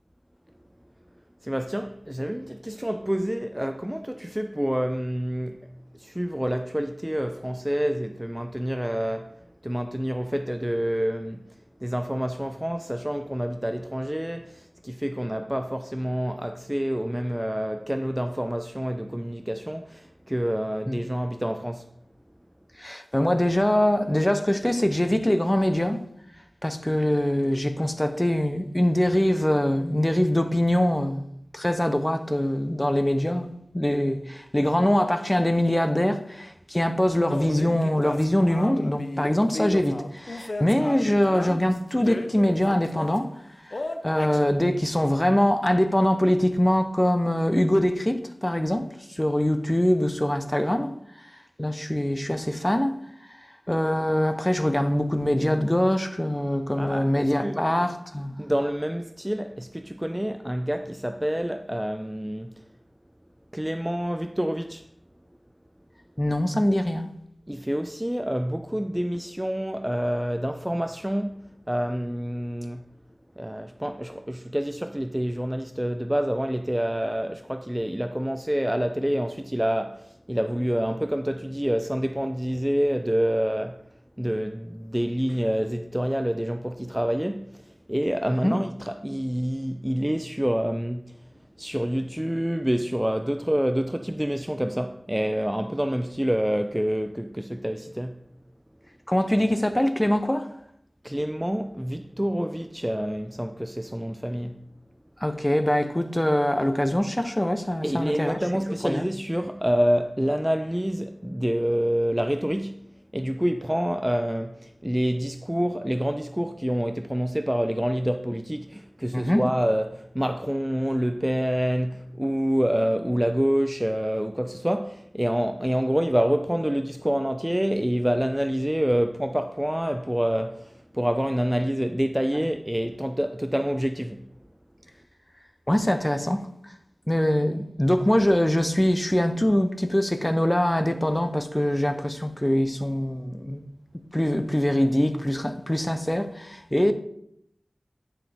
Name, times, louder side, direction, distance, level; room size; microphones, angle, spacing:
voice 1, 1.4-5.7 6.0-9.4 9.6-11.5 11.8-21.9 56.7-57.7 58.4-62.6 63.5-64.9 67.5-72.9 73.4-83.9 84.2-91.2 91.6-98.2 101.0-104.6 107.8-134.3, equal, 10° right, 0.4 m, -27 dB
voice 2, 22.8-26.0 26.6-31.2 31.5-50.9 51.6-53.0 53.7-58.3 66.2-67.1 88.4-88.6 99.1-100.5 105.2-108.4 108.8-109.0 119.1-119.4 135.7-136.5 137.1-143.6 144.1-146.9, left 1 dB, 20° left, 0.8 m, -23 dB
sound 1, 37.3-43.2 43.7-44.4, left 2 dB, 60° left, 0.7 m, -35 dB
9.2 x 5.6 x 3.5 m
wide cardioid pair, 45°, 0 cm